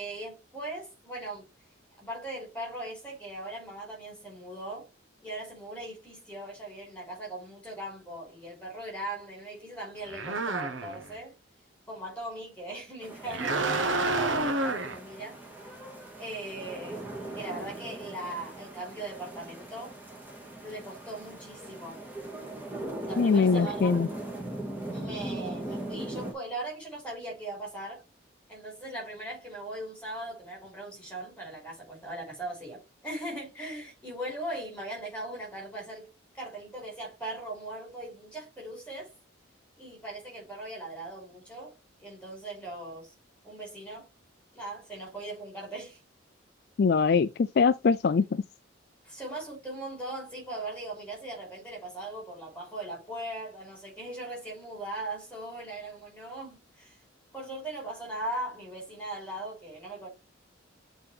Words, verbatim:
Y después, bueno, aparte del perro ese, que ahora mamá también se mudó, y ahora se mudó a un edificio, ella vive en una casa con mucho campo, y el perro grande, en un edificio también le costó, entonces, como a Tommy, que literalmente mira, eh, y la verdad que la, el cambio de departamento le costó muchísimo. La sí, me imagino. Me, me fui, yo fue, la verdad que yo no sabía qué iba a pasar. Entonces la primera vez que me voy un sábado, que me voy a comprar un sillón para la casa, porque estaba la casa vacía. Y vuelvo y me habían dejado una carta, ese cartelito que decía perro muerto y muchas cruces. Y parece que el perro había ladrado mucho. Y entonces los un vecino, nada, se enojó y dejó un cartel. Ay, qué feas personas. Yo me asusté un montón, sí, por ver, digo, mirá si de repente le pasa algo por la abajo de la puerta, no sé qué, yo recién mudada, sola, era como, no. Por suerte no pasó nada, mi vecina de al lado, que no me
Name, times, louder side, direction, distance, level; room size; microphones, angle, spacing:
voice 1, 0.0-1.5 2.0-4.9 5.2-11.3 11.9-15.4 16.2-17.0 17.3-20.0 20.6-22.0 23.0-23.9 24.9-28.0 28.5-39.1 39.8-41.7 42.0-43.1 43.4-44.1 44.5-46.0 49.0-57.0 57.3-60.1, right 1 dB, 5° left, 5.0 m, -39 dB
sound 1, 10.1-11.1 13.3-15.0, right 2 dB, 75° right, 1.3 m, -29 dB
sound 2, 13.0-26.3, right 1 dB, 10° right, 1.9 m, -39 dB
voice 2, 23.2-24.1 46.8-47.3 47.6-48.2, left 5 dB, 55° left, 0.3 m, -22 dB
7.9 x 4.4 x 3.3 m
head